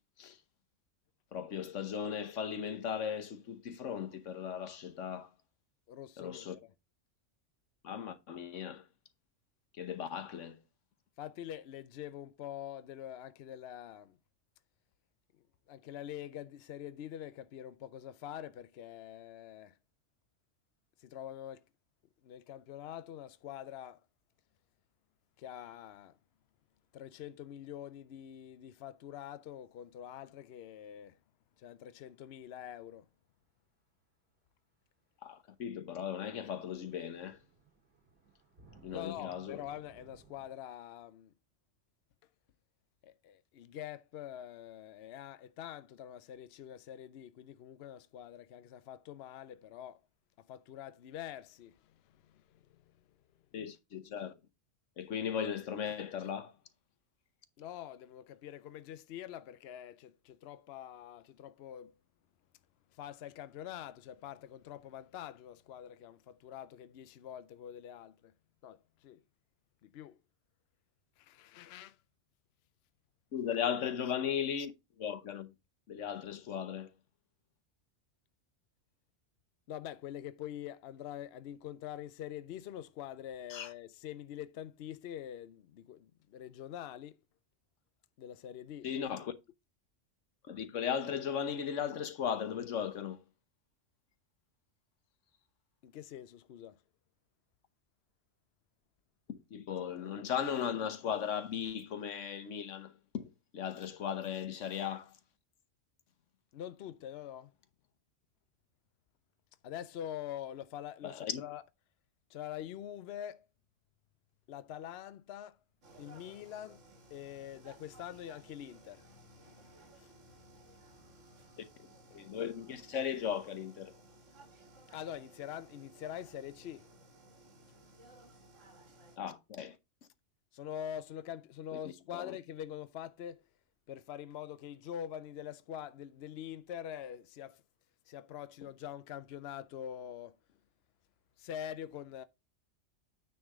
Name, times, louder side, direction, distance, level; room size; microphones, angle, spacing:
voice 1, 1.3-5.3 6.2-6.6 7.8-8.8 9.8-10.6 35.2-37.4 38.8-39.6 53.5-54.3 55.0-56.5 73.3-74.7 75.0-75.5 75.9-76.9 83.5-83.7 88.8-89.3 90.5-93.2 99.3-105.1 111.0-111.4 122.1-123.9 129.2-129.8 132.1-132.4, left 8 dB, 90° left, 1.3 m, -37 dB
voice 2, 5.9-6.7 11.2-14.2 15.7-19.8 21.0-21.6 22.2-24.0 25.4-26.1 26.9-31.2 31.6-33.1 38.9-41.3 43.0-50.0 50.4-52.9 57.6-61.9 62.9-68.3 68.6-69.2 69.8-70.2 71.2-72.0 79.7-87.2 88.2-88.9 95.8-96.8 106.5-107.5 109.6-111.6 112.3-113.5 114.5-115.6 116.0-116.8 117.1-120.2 124.9-126.9 130.5-133.4 133.9-137.6 138.1-140.4 141.4-142.2, left 10 dB, 65° left, 0.8 m, -45 dB
sound 1, 34.4-34.5 35.6-35.7 35.9-40.5, right 4 dB, 55° right, 3.9 m, -61 dB
sound 2, 115.8-129.2, right 2 dB, 85° right, 2.1 m, -58 dB
9.3 x 3.7 x 4.8 m
omnidirectional pair, 1.2 m